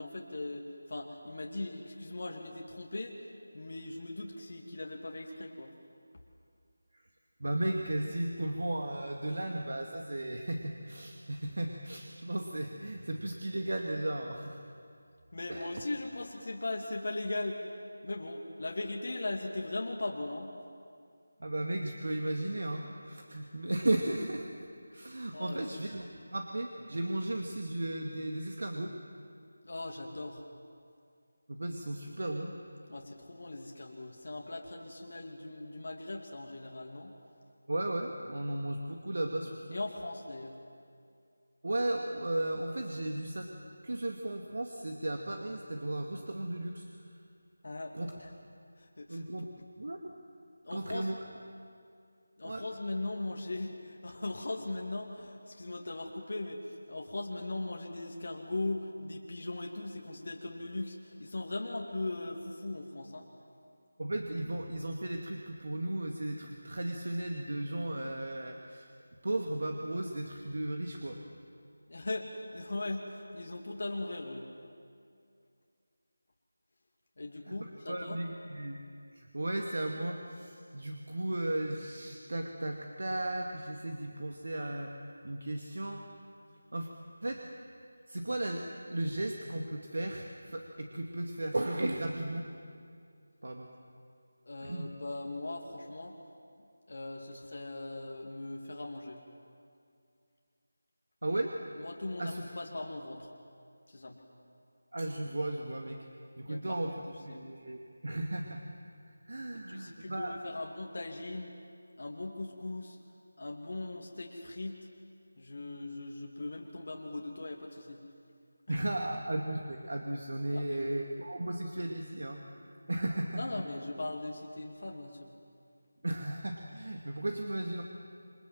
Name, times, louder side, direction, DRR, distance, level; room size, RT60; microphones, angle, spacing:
voice 1, 0.0-3.3 3.5-5.7 15.3-17.7 18.0-20.5 25.3-25.7 29.6-30.4 32.9-37.1 39.7-40.5 47.6-48.3 48.8-49.2 50.6-51.1 52.4-63.3 71.9-74.5 77.2-78.2 94.4-96.1 96.6-99.2 101.7-103.3 103.9-104.2 106.5-107.5 109.7-111.5 112.0-113.0 113.4-114.8 115.4-118.0 118.7-118.8 120.5-120.9 123.4-125.3, left 2 dB, 55° left, 0 dB, 2.6 m, -39 dB
voice 2, 7.4-14.6 15.5-15.7 21.4-24.5 24.9-28.9 31.5-32.5 37.7-39.8 41.6-43.5 43.8-46.9 47.9-48.1 49.1-50.0 50.7-51.1 52.4-52.6 64.0-68.9 69.2-71.2 77.5-78.8 79.1-84.9 85.2-86.0 86.7-86.9 87.2-87.4 88.1-92.4 93.4-93.7 94.6-94.9 101.2-101.6 102.2-102.4 104.9-106.0 106.4-106.9 107.2-108.6 109.0-110.4 118.7-122.6 122.9-123.5 126.0-127.8, right 1 dB, 60° right, 2 dB, 2.3 m, -35 dB
28.0 x 25.5 x 7.7 m, 2.4 s
figure-of-eight pair, 165°, 0 cm